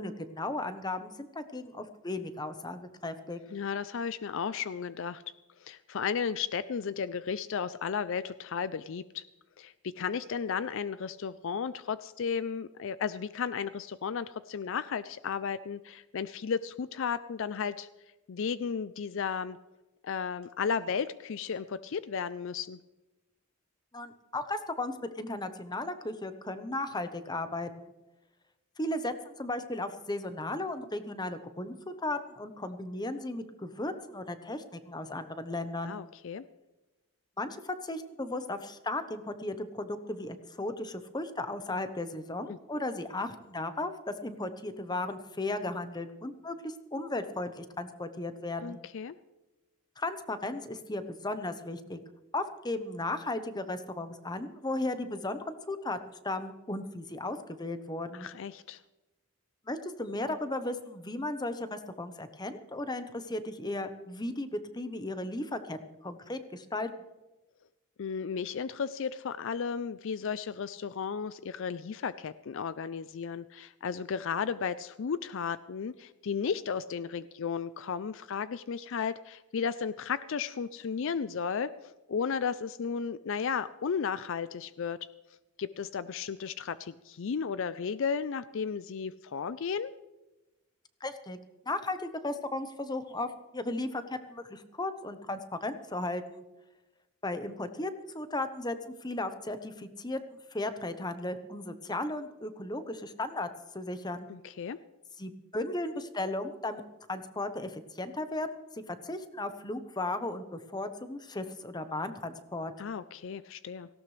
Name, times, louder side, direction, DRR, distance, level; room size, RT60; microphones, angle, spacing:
voice 1, 0.0-3.4 23.9-27.9 28.8-36.0 37.4-48.8 50.0-52.0 52.3-58.3 59.7-65.8 66.0-66.9 91.0-91.4 91.7-96.4 97.2-98.8 99.0-103.5 103.7-104.3 105.2-106.8 107.1-112.7, left 2 dB, 20° left, 9 dB, 0.9 m, -36 dB
voice 2, 3.5-5.2 5.6-9.2 9.6-17.9 18.3-19.6 20.0-22.8 35.8-36.4 42.5-42.8 48.6-49.2 58.1-58.8 68.0-85.0 85.6-89.9 104.3-104.8 112.8-113.9, left 6 dB, 60° left, 15 dB, 0.4 m, -34 dB
18.0 x 16.5 x 3.3 m, 1.0 s
head